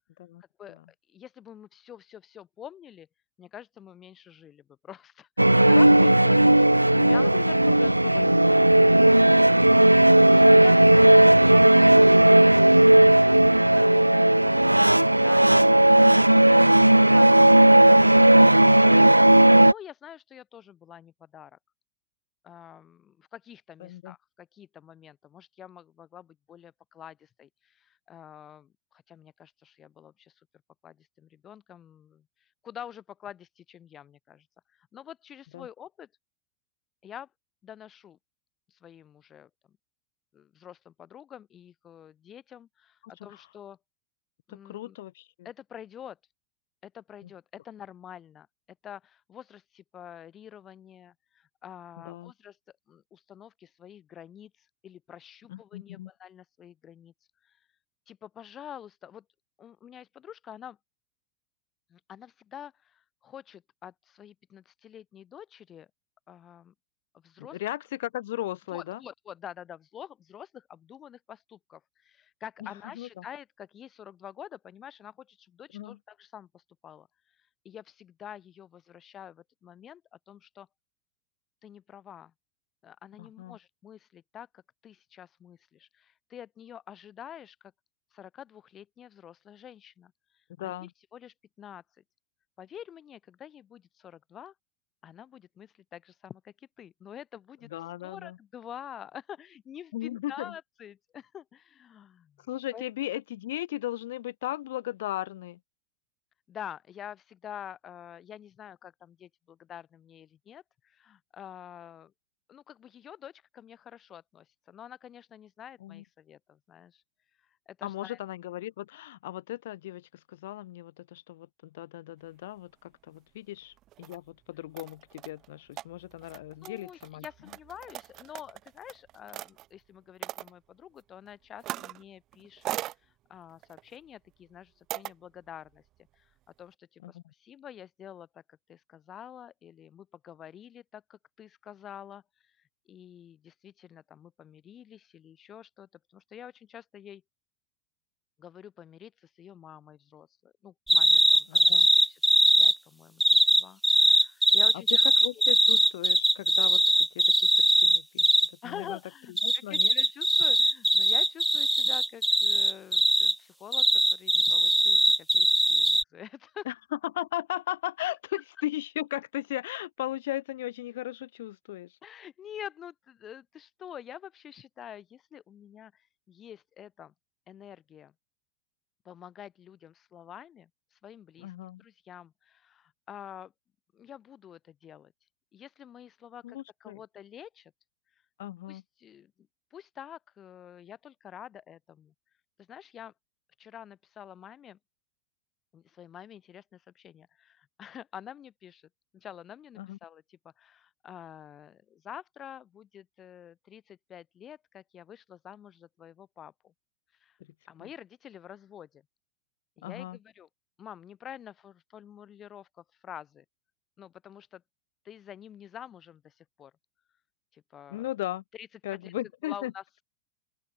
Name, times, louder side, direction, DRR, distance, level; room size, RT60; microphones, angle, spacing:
voice 1, 0.4-0.8 1.1-3.1 3.4-6.1 7.0-7.3 10.3-21.6 22.4-30.3 30.8-32.3 32.6-34.5 34.8-36.1 37.0-37.3 37.6-38.2 38.7-39.8 40.3-43.8 44.5-45.0 45.4-46.2 46.8-48.5 48.8-52.6 52.9-57.1 57.4-57.6 58.1-59.2 59.6-60.8 61.9-65.9 66.3-66.7 67.1-67.6 68.7-77.1 77.6-80.7 81.6-82.3 82.8-87.7 88.1-90.1 90.6-91.8 92.6-94.5 95.0-97.7 98.0-102.4 102.7-102.8 106.5-112.1 112.5-117.0 117.7-118.2 126.6-132.7 133.0-135.8 136.2-136.3 136.6-142.2 142.9-147.2 148.4-152.2 152.6-155.0 158.6-166.7 172.0-177.1 177.5-178.1 179.0-181.5 181.8-183.5 183.9-185.1 185.5-187.7 188.7-189.3 189.7-192.1 192.6-193.1 193.6-194.8 195.7-198.8 199.1-206.7 207.2-207.4 207.7-209.0 209.8-210.5 210.8-213.4 214.0-214.6 215.0-216.7 217.5-218.1 218.5-219.1 219.4-220.0, left 10 dB, 25° left, 6.2 m, -47 dB
sound 1, 5.4-19.7, right 1 dB, 85° right, 0.4 m, -16 dB
voice 2, 5.6-8.9 23.8-24.1 35.5-35.7 43.3-43.4 44.5-45.3 47.2-47.3 52.1-52.3 55.5-56.1 67.4-69.0 72.6-72.7 73.0-73.2 75.7-76.0 83.2-83.6 90.6-90.9 97.7-98.4 99.9-100.5 102.5-105.6 115.8-116.0 117.8-127.2 137.0-137.3 151.5-151.9 155.2-159.0 159.4-159.9 166.7-171.9 181.4-181.8 186.4-187.0 188.4-188.8 199.8-200.0 207.8-207.9 209.8-210.2 217.9-218.4 218.8-219.7, left 15 dB, 55° left, 2.1 m, -37 dB
sound 2, 123.8-124.2 124.8-129.7 130.2-130.5 131.6-132.0 132.3-133.0 133.6-134.0 134.9-135.1, right 15 dB, 35° right, 1.8 m, -39 dB
sound 3, 150.9-152.8 153.2-158.5 159.4-163.4 163.7-166.0, equal, ahead, 0.6 m, -21 dB
open air
figure-of-eight pair, 90°, 0 cm